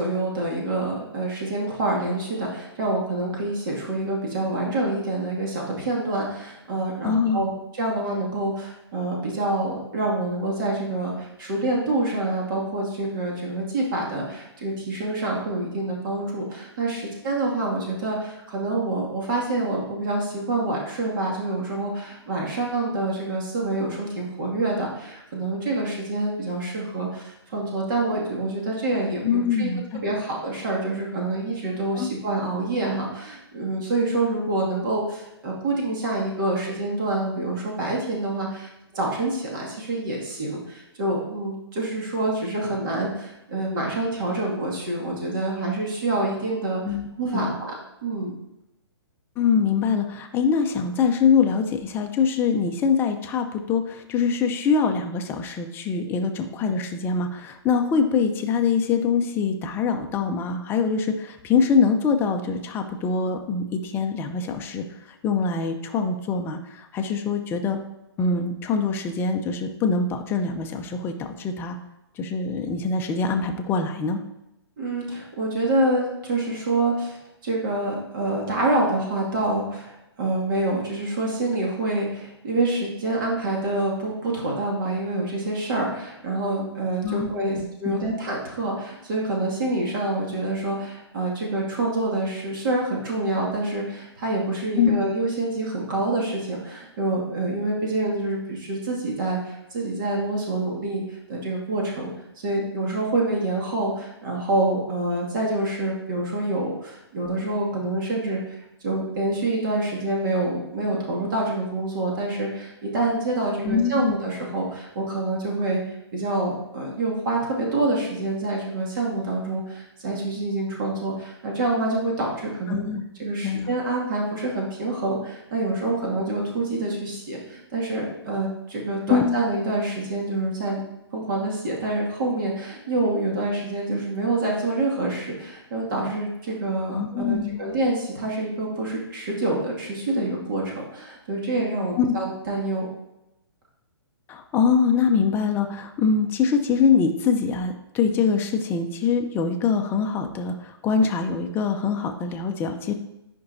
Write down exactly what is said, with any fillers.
左右的一个呃时间块儿连续的，这样我可能可以写出一个比较完整一点的一个小的片段，呃，然后哦，这样的话能够呃比较让我能够在这个熟练度上呀，包括这个整个技法的这个提升上会有一定的帮助。那时间的话，我觉得可能我我发现我我比较习惯晚睡吧，就有时候晚上的这个思维有时候挺活跃的，可能这个时间比较适合创作。但我也觉我觉得这个也也不是一个嗯，特别好的事儿，就是可能一直都习惯熬夜哈。嗯，所以说如果能够呃固定下一个时间段，比如说白天的话，早晨起来其实也行。就嗯，就是说只是很难呃马上调整过去，我觉得还是需要一定的嗯，方法吧。嗯。嗯，明白了。哎，那想再深入了解一下，就是你现在差不多就是是需要两个小时去一个整块的时间吗？那会被其他的一些东西打扰到吗？还有就是平时能做到就是差不多，嗯一天两个小时用来创作吗？还是说觉得，嗯，创作时间就是不能保证两个小时会导致它就是你现在时间安排不过来呢？嗯，我觉得就是说，这个呃打扰的话倒呃没有，只是说心里会因为时间安排的不不妥当吧，因为有这些事儿，然后呃就啊，会就有点忐忑，所以可能心理上我觉得说，呃这个创作的是虽然很重要，但是它也不是一个嗯，优先级很高的事情。就呃因为毕竟就是是自己在自己在摸索努力的这个过程，所以有时候会被延后。然后，呃，再就是比如说有有的时候可能甚至就连续一段时间没有没有投入到这个工作，但是一旦接到这个项目嗯，的时候，我可能就会比较呃，又花特别多的时间在这个项目当中再去进行创作。那这样的话就会导致可能啊，这个时间这样，安排不是很平衡，那有时候可能就突击的去写，但是，呃，这个短嗯，暂的一段时间就是在疯狂的写，但是后面又有段时间就是没有在做任何事，然后导致这个呃，这哦，个练习它是一个不是持久的、持续的一个过程，所以这也让我比较嗯。担忧。哦，那明白了。嗯，其实其实你自己啊，对这个事情其实有一个很好的观察，有一个很好的了解啊。其实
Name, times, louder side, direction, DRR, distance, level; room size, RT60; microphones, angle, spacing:
voice 1, 0.0-29.7 30.0-46.8 47.2-47.7 48.0-48.3 74.8-77.2 77.4-102.1 102.4-108.6 108.8-122.8 123.2-130.8 131.1-142.9, right 2 dB, 50° right, -2 dB, 2.1 m, -27 dB
voice 2, 7.0-7.5 29.2-30.0 31.9-32.1 46.8-47.1 47.3-47.5 49.4-64.8 65.2-67.8 68.2-71.8 72.2-74.2 87.0-88.0 94.7-95.0 113.6-114.2 122.7-123.0 123.4-123.7 129.1-129.3 136.9-137.6 142.0-142.2 144.3-152.9, left 5 dB, 15° left, 5 dB, 0.6 m, -23 dB
9.5 x 5.4 x 2.7 m, 0.90 s
hypercardioid pair, 135°, 14 cm